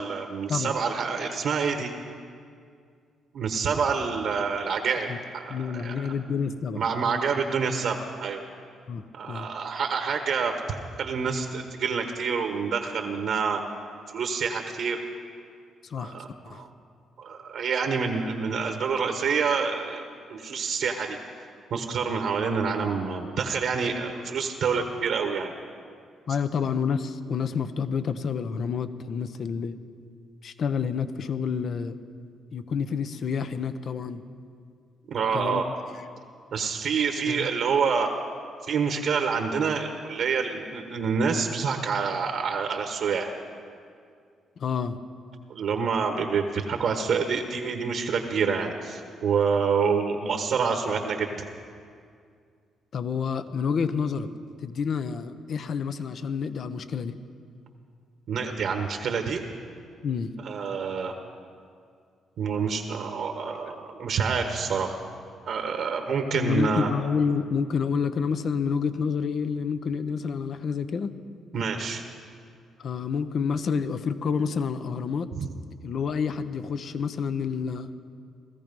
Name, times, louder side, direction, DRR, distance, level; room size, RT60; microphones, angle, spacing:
voice 1, 0.0-1.9 3.3-5.1 5.3-5.9 6.7-8.4 9.1-10.6 11.0-13.6 14.1-15.0 16.0-16.7 17.2-20.0 20.3-21.2 21.7-25.5 35.1-35.7 36.5-38.1 38.6-43.3 45.5-51.3 58.3-59.4 60.4-61.1 62.4-64.9 65.5-66.9 71.5-72.0 75.3-75.5, right 5 dB, 70° right, 5 dB, 1.3 m, -27 dB
voice 2, 5.5-6.8 8.9-9.5 15.9-16.1 16.4-16.6 26.3-29.8 30.4-32.0 32.5-34.2 35.3-35.6 37.3-37.5 44.6-45.0 52.9-54.3 54.6-57.2 60.0-60.3 66.3-71.1 72.8-75.3 75.8-77.9, left 6 dB, 60° left, 11 dB, 0.8 m, -28 dB
18.0 x 14.0 x 5.4 m, 2.2 s
cardioid pair, 90°, 0 cm